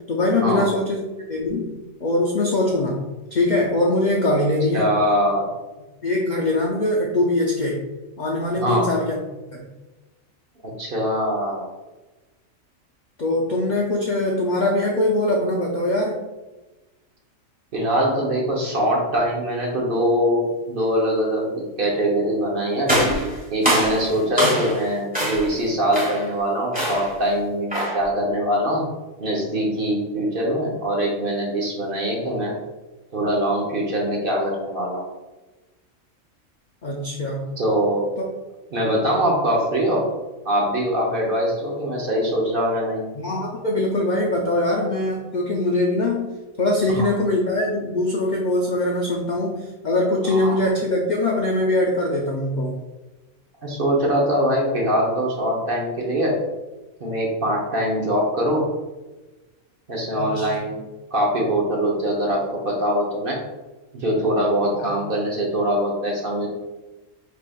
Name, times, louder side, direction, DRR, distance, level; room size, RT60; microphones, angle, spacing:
voice 1, 0.1-1.0 1.3-1.7 2.0-3.0 3.3-4.9 6.0-7.8 8.2-9.2 9.5-9.7 13.2-16.2 36.8-37.4 38.2-38.3 43.1-52.7 60.1-60.5 64.7-65.0, left 2 dB, 70° left, -1 dB, 0.4 m, -22 dB
voice 2, 4.7-5.5 8.6-8.9 10.6-11.6 17.7-22.9 23.5-28.9 29.2-32.6 33.1-35.0 37.6-38.0 38.7-40.1 40.4-43.1 46.9-47.1 50.2-50.6 53.6-56.4 57.0-58.7 59.9-60.8 61.1-63.4 63.9-66.5, equal, 50° right, -1 dB, 0.8 m, -23 dB
sound 1, 22.9-24.8 25.1-25.6 25.9-26.3 26.7-27.2 27.7-28.1, equal, 5° right, 1.0 m, -23 dB
4.8 x 3.4 x 2.2 m, 1.1 s
omnidirectional pair, 1.4 m